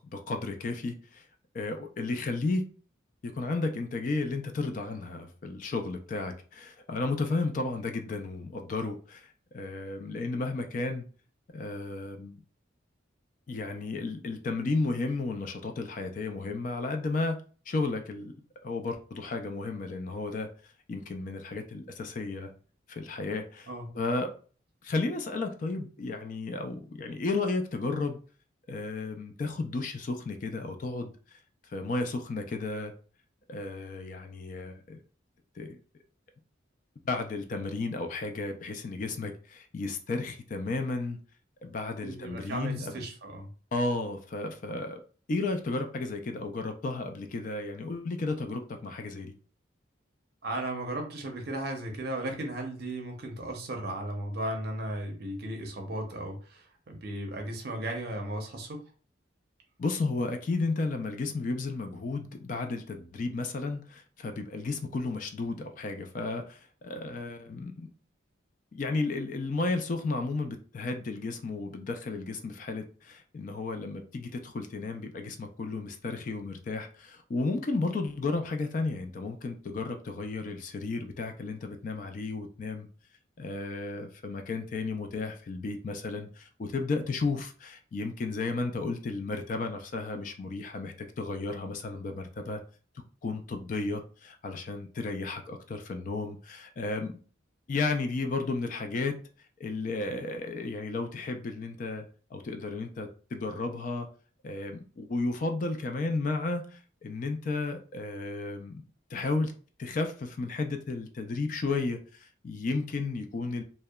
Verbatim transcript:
بقدر كافي آآ اللي يخلّيك يكون عندك إنتاجية اللي أنت ترضى عنها في الشغل بتاعك. أنا مُتفهِّم طبعًا ده جدًا ومقدّره، آمم لإن مهما كان آمم يعني ال التمرين مهم والنشاطات الحياتية مهمة على قد ما شغلك ال هو برضه حاجة مهمة، لإن هو ده يمكن من الحاجات الأساسية في الحياة. آه. فخلّيني أسألك طيب يعني أو يعني إيه رأيك تجرّب آمم تاخد دُش سُخن كده أو تقعد في مَيّة سخنة كده آآ يعني آآ ت بعد التمرين أو حاجة بحيث إن جسمك يسترخي تمامًا بعد يبقى في عملية التمرين قبل استشفا آه. آه، ف ف إيه رأيك تجرّب حاجة زي كده أو جرّبتها قبل كده؟ يعني قُل لي كده تجربتك مع حاجة زي دي. أنا ما جرّبتش قبل كده حاجة زي كده، ولكن هل دي ممكن تأثّر على موضوع إن أنا بييجي لي إصابات أو بيبقى جسمي واجعني لمّا باصحى الصبح؟ بُص، هو أكيد أنت لمّا الجسم بيبذل مجهود بعد التدريب مثلًا، فبيبقى الجسم كُلّه مشدود أو حاجة، ف آمم يعني ال ال المَيّة السخنة عمومًا بتهدّي الجسم وبتدخّل الجسم في حالة إن هو لمّا بتيجي تدخل تنام بيبقى جسمك كُلّه مسترخي ومرتاح. وممكن برضه تجرّب حاجة تانية، أنت ممكن تجرّب تغيّر السرير بتاعك اللي أنت بتنام عليه وتنام آآ في مكان تاني متاح في البيت مثلًا، وتبدأ تشوف يمكن زي ما أنت قُلت المرتبة نفسها مش مُريحة، محتاج تغيّرها مثلًا بمرتبة تكون طبية علشان تريّحك أكتر في النوم. آمم يعني دي برضه من الحاجات ال يعني لو تحب إن أنت أو تقدر إن أنت تجرّبها. آمم ويُفضّل كمان مع إن أنت آمم تحاول تخفِّف من حِدِّة التدريب شوية، يمكن يكون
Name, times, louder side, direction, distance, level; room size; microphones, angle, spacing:
voice 1, 0.1-1.3 1.5-2.7 3.2-11.0 11.5-12.4 13.5-17.4 17.7-18.3 18.6-20.5 20.9-22.5 22.9-23.7 23.9-24.3 24.8-28.2 28.7-31.4 31.7-32.9 33.5-35.0 35.6-35.8 37.1-41.2 41.6-42.9 43.7-45.0 45.3-49.3 59.8-67.9 68.7-82.9 83.4-92.6 93.2-97.1 97.7-99.2 99.6-104.1 104.4-109.5 109.8-113.6, left 3 dB, 40° left, 0.3 m, -33 dB
voice 2, 42.0-43.5 50.4-58.8, right 1 dB, 55° right, 0.5 m, -36 dB
2.7 x 2.1 x 2.2 m
head